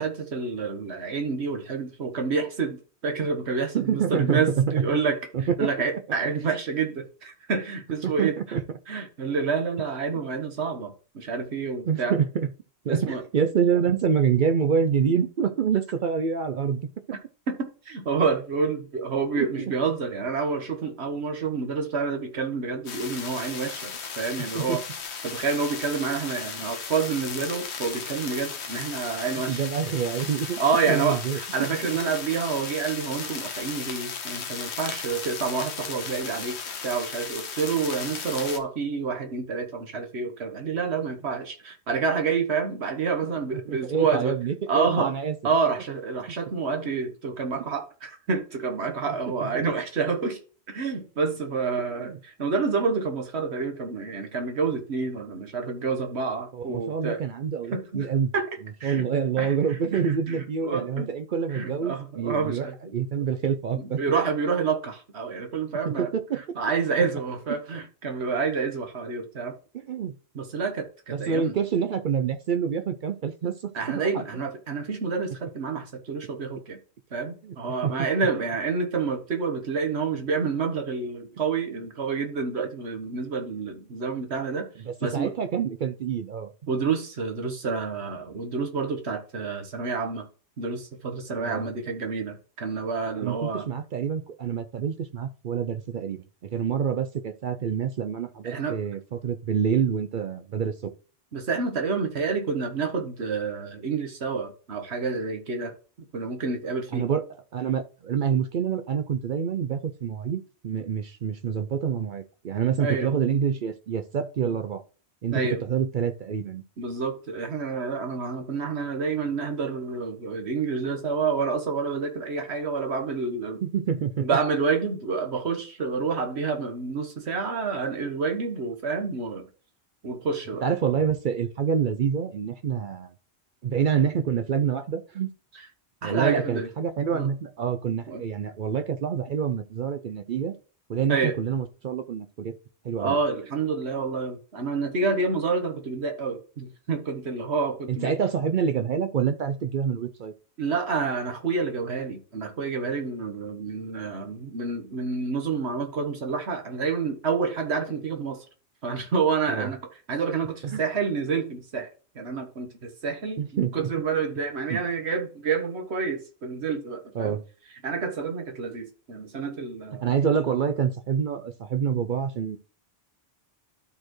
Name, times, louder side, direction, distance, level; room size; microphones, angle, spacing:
voice 1, 0.0-5.2 5.6-8.3 8.9-12.2 12.9-13.2 17.5-24.8 25.2-29.6 30.6-36.6 36.8-44.3 44.7-45.1 45.4-50.4 50.7-57.2 57.7-58.1 58.3-58.4 58.8-59.1 59.4-59.5 59.9-61.1 61.5-63.2 63.7-66.1 66.6-69.5 70.3-71.6 73.7-76.8 77.1-84.7 85.0-85.3 86.7-90.2 90.6-93.7 98.4-98.8 101.3-105.7 106.1-107.1 112.8-113.1 115.3-115.6 116.8-123.6 124.2-129.4 130.0-130.6 136.0-136.7 137.1-137.3 138.1-138.2 141.1-141.3 143.0-148.1 150.6-158.4 158.8-159.8 160.1-161.9 162.1-167.4 167.8-170.2, right 5 dB, 80° right, 1.5 m, -28 dB
voice 2, 3.7-4.9 5.3-5.7 8.0-8.6 11.9-12.5 12.8-16.9 19.4-19.5 24.5-24.8 29.5-31.7 43.5-45.4 49.1-49.2 49.4-49.5 52.0-52.2 56.5-58.3 58.8-62.7 62.9-64.0 65.9-66.4 67.5-67.6 69.7-70.2 71.1-74.2 77.4-77.5 77.8-77.9 84.8-86.5 91.4-91.7 93.2-96.2 96.5-100.9 106.9-107.2 107.5-114.8 115.2-116.6 123.6-124.3 130.6-133.1 133.6-135.3 136.0-140.5 140.9-142.5 142.8-143.2 147.9-150.3 159.5-159.7 160.6-160.8 163.4-163.9 164.7-164.8 167.1-167.4 170.0-172.6, right 7 dB, 60° right, 0.6 m, -27 dB
sound 1, 22.9-38.6, left 6 dB, 85° left, 1.1 m, -36 dB
12.5 x 4.3 x 3.1 m
omnidirectional pair, 1.1 m